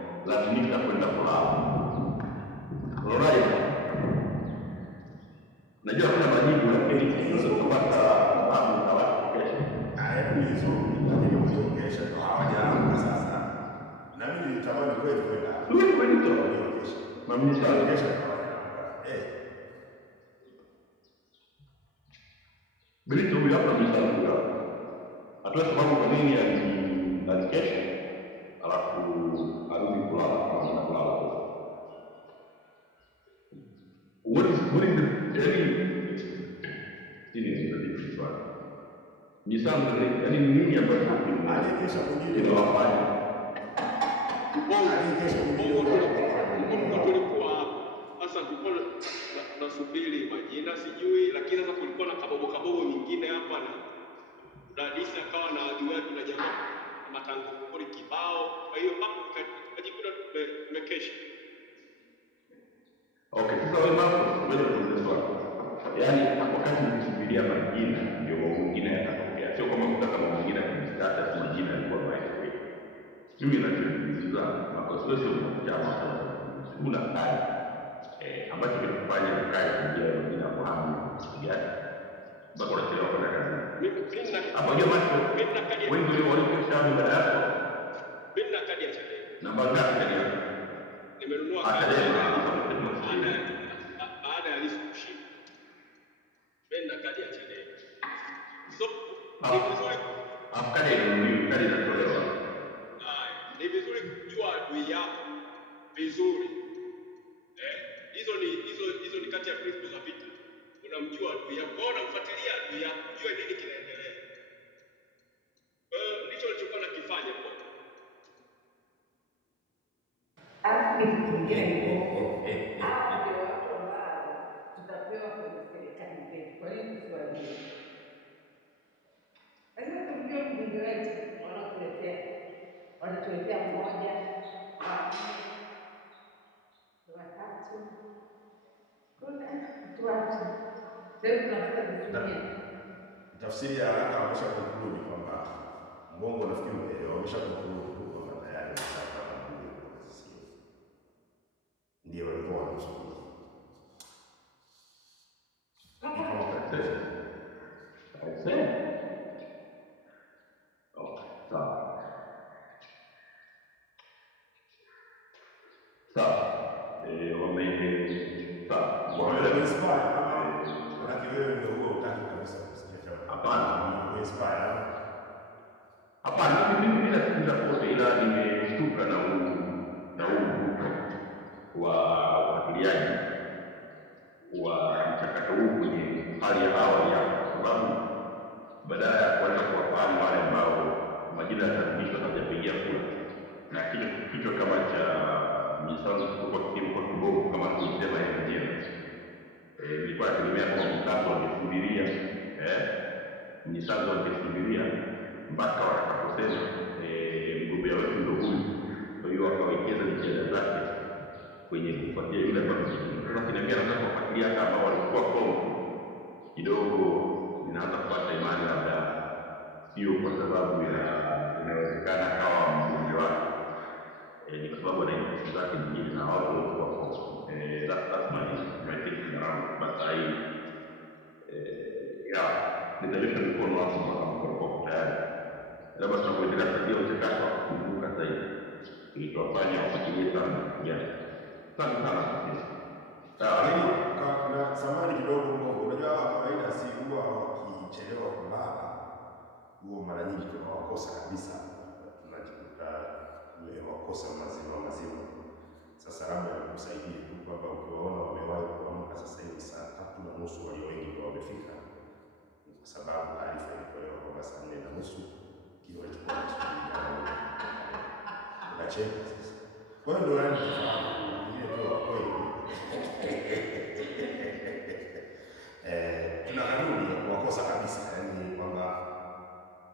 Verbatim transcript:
lakini nitakwenda kulala. Alright. Najua kuna majibu lakini hizo tupata hapo na watu kesho. Ah, hiyo hizo ndio kesho kwa hawajaamka sasa. Na mimi nitamani kweli kwenda. Wewe kweli ndio kesho. Mami kesho. Eh. Bilito huyu hapa mshauri. Atoe sababu kwa nini alikesha alafu arudi kulala na kulala. What is what is the any ini ni different one. Ni sana yani nini ambacho alikesha kujili ndio afanye. Alikesha kujili ndio tulikuwa sasa tulikuwa nasubiri majina sijui, lakini sasa kulikuwa na kabobo kabobo mingine hapa na Dadisa akawa na watu na jamaa matangazo kwa kibao. Kwa hiyo hapo kajikuta tumekesha. Okay, sasa wewe mambo wewe ndio swali. Yaani wakati mkisubiria majina ndio mwingine yatatokea. Sio kama mtu kama mwingine akistata tu jina alikuwa right away. Mimi nachojiuliza makosa sio kujama sana. Una ndani eh ambacho kinafanya ukae kujia majina kwa hamu. Yaani bado unachelewa kwenda kazi. Mimi na hapo jamaa mimi na kadi. Wewe ndio waliposhauri baada yako. Mimi na kadi ya chakula. Namba ngapi kadi yako? Nimenunua kadi baada ya list kushinda. Mimi na kadi ya chakula. So, ni vizuri afkadi ni kadi inatolewa. Ah, ni vizuri kujua adui yako vizuri. Eh, hizo ni hizo hizo ni kati ya principles za vita. Unamjua adui yako, unamfuatilia adui yako, unajua nini kinaendelea. Eh, ndicho nilichokuwa nakifanya hapo. Ah, mimi eh ah, ndio watu ambao tutapewa kwa serikali yetu. Kwa nini tusiwaje? Lazima tujue mbingo wetu wanakuletea. Wanatuletea mmoja, watatu, kuna watu tafsiri ya haraka wamesha conclude kwamba mbongo nafikiri umeelewa, wamesha conclude kwamba tayari wameshapata mbongo kwa sisi. Ndio walikuwa wanasubiri. Sawa. Eh, wame sawa. Wame wewe ndio huo utaki kabisa kusikia hapana inspire hapana mimi mimi nasikiliza kote ila nimeshtuka na huu na huu wa ufuatiliaji wa mchakato huu kwenye hali ya awali ya sababu badala ya kuanza kuwafahamu wale ambao majina yatarudishwa na hajapigia kura na kitu kitu kama cha misali kwa kitu kidogo kama tulisema hivi nilikuwa nategemea kwa mkazo wangesubiria eh mnisazo wangesubiria mpaka watakaposema eh mgombea wetu ndio huyu. Kwa hiyo wakawekeza jitihada zake kwenye kufuatia yule ambaye sasa kinaambia sasa kufuatilia kama walikuwa kwa kidogo ninaanza kupata imani labda sio kwa sababu ya inawezekana kawa mgombea wake eh ni kwa sababu ana interest zake nyingine na watu walikuwa kwa eh that that's my my thinking around but I eh yeah nitaonyesha mkono wako kwa tayari labda tunapoendelea katika mchakato wa kukumbuka zaidi ili tuwafanye wafikirie sana yani sana sana ah hili na samani kidogo mbongo unajua kawaida si huwa wakichelewa kulala huo mara nyingi tunawakosa kabisa tunajikuta tumewakosa mazima mazima. Sasa labda nikusaidie tu kwamba ukiwaona wamewahi kuamka sasa hivi saa tatu na nusu walio wengi ndio wamefika. Kwa sababu taarifa ilitolewa kwa saa nne na nusu kile walichokuwa wanasubiri. Unacheka sasa. Kwa hiyo ndio yani ile ndio kweli. Eh, tuna kanuni ya kuwakosa kabisa, yani kwamba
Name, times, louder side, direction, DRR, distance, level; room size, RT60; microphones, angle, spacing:
voice 1, 0.2-2.3 2.7-4.5 5.8-9.9 10.2-12.0 12.4-13.0 15.7-16.5 17.3-17.8 23.1-24.4 25.4-27.8 28.6-31.3 34.2-35.7 36.1-36.8 37.3-38.3 39.5-41.6 42.3-43.1 54.9-55.1 56.4-56.5 63.3-72.5 73.4-77.4 78.2-81.6 82.5-83.6 84.5-85.2 85.9-87.5 89.4-90.3 91.6-93.3 98.0-98.2 98.6-98.8 99.4-99.6 100.5-102.3 156.0-156.9 157.6-157.7 158.1-158.7 161.0-161.1 161.5-162.1 163.2-163.3 164.9-165.0 166.1-166.4 167.0-169.6 170.3-171.1 173.3-173.7 176.2-179.8 180.2-181.0 181.7-183.1 184.4-187.9 188.8-190.9 191.3-193.0 193.7-198.7 199.8-202.2 202.6-202.9 203.6-204.9 205.2-206.7 207.0-210.8 211.7-215.7 216.6-217.2 217.6-219.1 220.0-224.0 224.4-227.2 227.4-230.3 231.5-232.5 233.0-235.1 236.0-238.3 239.1-241.0 241.8-242.5 243.4-243.9, left 1 dB, 85° left, -3 dB, 0.8 m, -27 dB
voice 2, 6.7-8.7 10.0-13.6 14.1-15.7 16.2-16.9 17.6-19.3 41.0-41.2 41.4-42.7 44.8-47.1 121.5-123.2 142.1-142.5 143.4-145.7 146.1-150.4 152.0-153.2 154.0-154.1 154.7-155.1 156.1-157.0 169.2-170.5 171.0-174.9 243.5-248.9 249.8-253.1 253.6-255.2 256.0-261.8 262.8-265.2 265.9-267.2 267.8-268.0 268.7-269.5 270.0-279.0, equal, 60° right, -4 dB, 1.2 m, -33 dB
voice 3, 43.8-45.3 45.8-47.1 49.0-49.5 52.1-52.2 120.4-122.3 122.8-124.3 124.9-127.9 129.8-132.2 133.0-135.5 137.1-137.9 139.2-140.9 141.2-142.4 266.1-268.8 270.5-271.3 271.7-273.0 273.4-273.6 274.0-274.4 276.4-276.8, right 1 dB, 80° right, -6 dB, 1.2 m, -33 dB
voice 4, 44.5-45.0 45.6-46.3 46.6-53.8 54.7-56.5 57.0-59.4 59.8-61.2 83.8-84.5 85.4-85.9 88.3-89.3 91.2-92.4 93.0-95.1 96.7-97.7 98.7-99.2 99.5-100.0 100.9-101.0 103.0-105.1 106.0-106.5 107.6-107.8 108.1-110.3 110.8-114.2 115.9-117.6, left 3 dB, 40° left, 4 dB, 0.4 m, -32 dB
7.7 x 6.4 x 2.5 m, 2.8 s
head